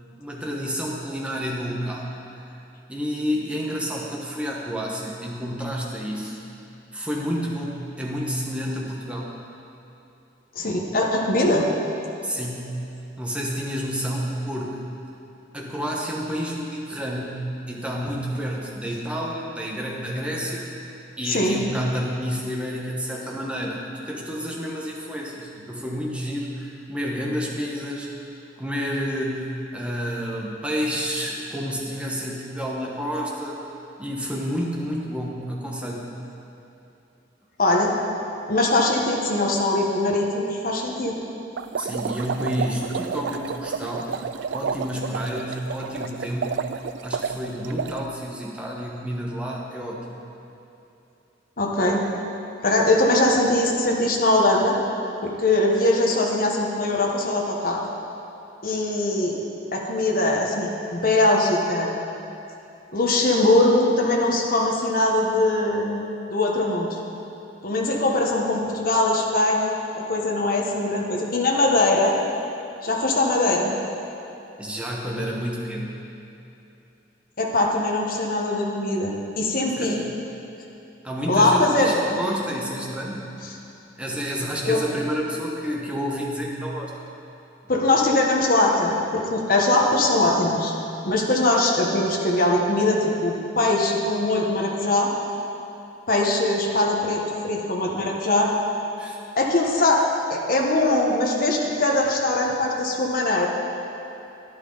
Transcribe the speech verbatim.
uma tradição culinária do local. E é engraçado, quando fui à Croácia, em contraste a isso, foi muito bom, é muito semelhante a Portugal. Sim, a, a comida? Sim, não sei se tinhas noção, porque a Croácia é um país mediterrâneo e está muito perto da Itália, da, Gre da Grécia e aqui um Sim. bocado da Península Ibérica, de certa maneira. Então, temos todas as mesmas influências. Então foi muito giro comer grandes pizzas, comer uh, peixe como se estivesse em Portugal na costa e foi muito, muito bom. Aconselho. Olha, mas faz sentido, sim, eles são ali marítimos, faz sentido. Sim, e é um país totalmente coastal, ótimas praias, ótimo tempo. Acho que foi muito alto se visitar e a comida de lá é ótima. Ok. Eu também já senti isso, senti isto na Holanda, porque viajei sozinha assim pela Europa só de autocarro. E a comida, assim, Bélgica, Luxemburgo, também não se come assim nada de, do outro mundo. Pelo menos em comparação com Portugal e Espanha, a coisa não é assim grande coisa. E na Madeira, já foste à Madeira? Já, quando era muito pequeno. Epá, também não gostei nada da comida. E senti. Há muita lá gente fazer... que gosta, isso é estranho. És, és, acho que és a primeira pessoa que, que eu ouvi dizer que não gosta. Porque nós tivemos lata. Porque as latas são ótimas. Mas depois nós vimos que havia ali comida, tipo peixe com molho de maracujá. Peixe espada preto frito com molho de maracujá. Aquilo sabe, é bom, mas vês que cada restaurante faz da sua maneira.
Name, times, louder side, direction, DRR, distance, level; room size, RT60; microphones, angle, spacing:
voice 1, 0.0-2.4 2.9-6.4 6.9-9.3 12.2-12.9 13.2-14.8 15.5-20.7 21.2-28.1 28.6-33.6 34.0-36.1 41.8-44.1 44.5-46.6 47.0-50.2 74.6-75.9 79.6-80.1 81.0-83.3 84.0-87.0 99.0-99.2, equal, 5° right, -3 dB, 1.3 m, -29 dB
voice 2, 10.5-11.6 21.3-21.6 37.6-37.9 38.5-41.1 51.6-52.0 52.6-54.8 55.2-57.8 58.6-59.3 59.7-61.9 62.9-66.9 67.6-72.1 72.8-73.7 77.4-80.0 81.3-81.9 84.6-84.8 87.7-90.7 91.0-95.1 96.1-98.5 99.4-100.0 100.3-103.5, left 2 dB, 50° left, -1 dB, 1.3 m, -21 dB
sound 1, 41.6-48.0, right 6 dB, 75° right, 0.4 m, -30 dB
12.0 x 10.5 x 4.0 m, 2.9 s
head